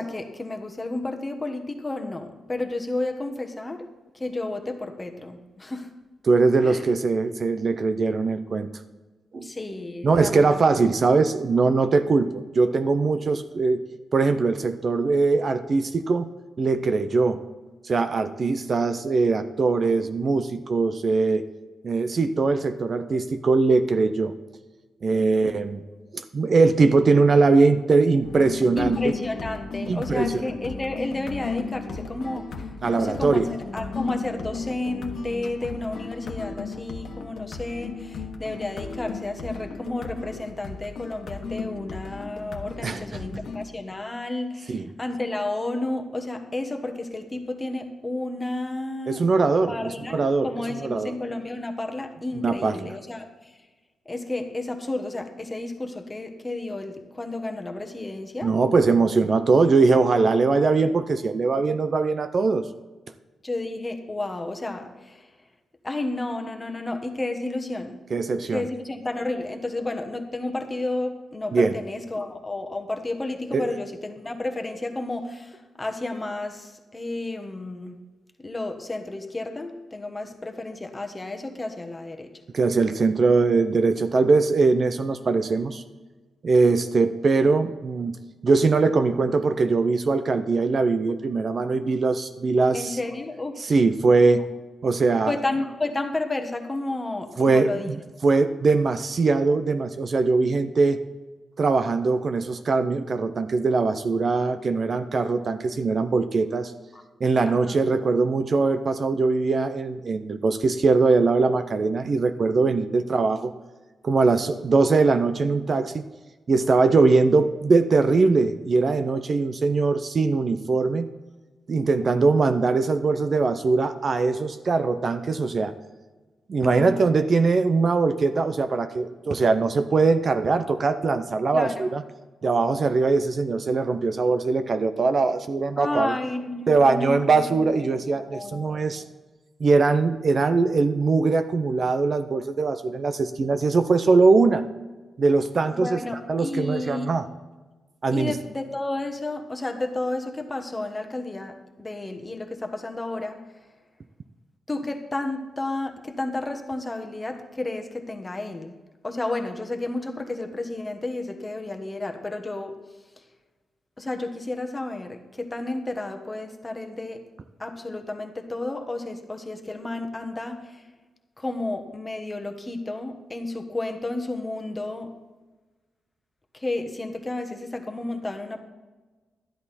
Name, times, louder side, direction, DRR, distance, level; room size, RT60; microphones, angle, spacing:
voice 1, 0.0-3.9 4.1-5.9 6.6-6.8 9.4-10.7 25.1-25.5 28.8-49.2 49.7-53.5 54.0-58.5 63.4-65.3 65.8-67.9 68.5-77.9 78.4-82.3 92.7-93.7 95.3-97.9 106.9-107.0 107.5-107.8 126.6-127.0 131.5-131.9 135.8-137.7 138.1-139.0 145.7-147.1 148.1-153.4 154.7-158.8 159.0-162.7 164.0-167.2 167.6-170.8 171.4-175.1 176.5-178.6, left 2 dB, 20° left, 4 dB, 1.3 m, -31 dB
voice 2, 6.3-8.7 9.3-9.5 10.0-13.8 14.1-16.3 16.6-17.4 17.8-21.5 21.8-24.3 25.0-25.8 26.1-29.0 29.8-30.5 32.8-33.5 42.8-43.0 44.7-44.8 49.1-51.1 52.4-52.8 58.4-62.7 68.1-68.6 71.5-71.8 73.5-73.7 82.5-85.8 86.4-88.2 88.4-93.0 93.7-94.5 94.8-95.3 97.4-98.0 98.2-101.0 101.6-106.7 107.2-113.5 114.0-116.0 116.5-121.1 121.7-125.7 126.5-132.0 132.4-136.2 136.7-139.0 139.6-144.6 145.2-146.0 146.3-147.3 148.0-148.3, right 4 dB, 40° right, 10 dB, 0.6 m, -21 dB
sound 1, 28.2-43.6, left 4 dB, 65° left, 1.4 m, -35 dB
12.5 x 11.0 x 4.3 m, 1.3 s
wide cardioid pair, 135°, 0 cm